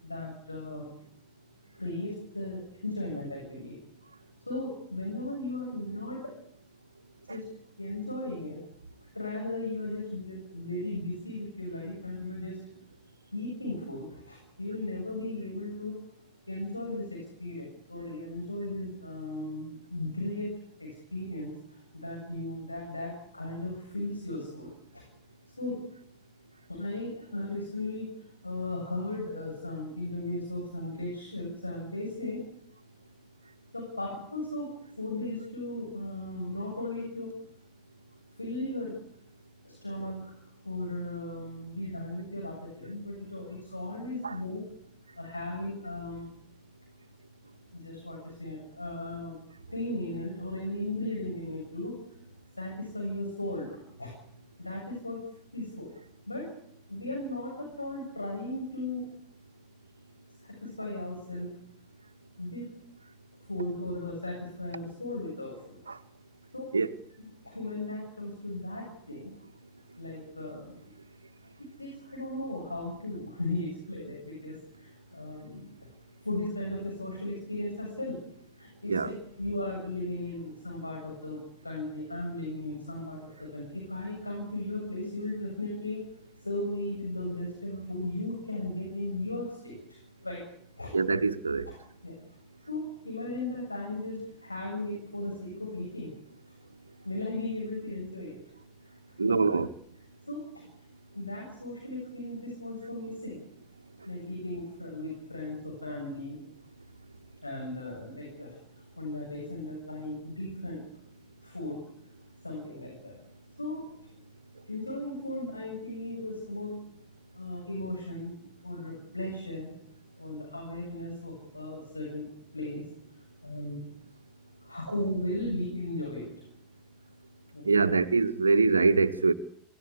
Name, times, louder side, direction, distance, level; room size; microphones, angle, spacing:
voice 1, 0.0-0.9 1.7-3.8 4.5-6.3 7.3-7.4 7.8-8.6 9.1-12.7 13.3-16.0 16.5-20.5 20.8-21.5 21.9-25.0 25.6-25.8 26.7-28.1 28.4-32.4 33.7-37.3 38.4-39.0 39.6-40.3 40.6-44.6 45.2-46.3 47.7-49.4 49.7-52.0 52.6-54.1 54.6-55.2 55.5-55.9 56.3-56.5 56.9-59.0 60.4-61.5 62.4-62.7 63.5-65.8 66.5-66.8 67.2-69.3 70.0-70.9 71.8-75.7 76.2-78.2 78.6-86.0 86.4-90.4 90.8-90.9 91.6-91.7 92.0-92.2 92.7-96.1 97.0-98.4 99.2-99.5 100.3-100.5 101.1-103.4 104.1-106.4 107.4-108.6 109.0-110.8 111.4-111.9 112.4-113.2 113.6-113.8 114.7-116.8 117.3-118.3 118.6-119.7 120.2-122.3 122.5-122.9 123.4-123.8 124.6-126.3 127.5-127.9, left 1 dB, 85° left, 7.7 m, -36 dB
voice 2, 90.9-91.7 99.2-99.7 127.6-129.3, right 4 dB, 75° right, 1.0 m, -24 dB
26.5 x 18.5 x 8.5 m
figure-of-eight pair, 85°, 0 cm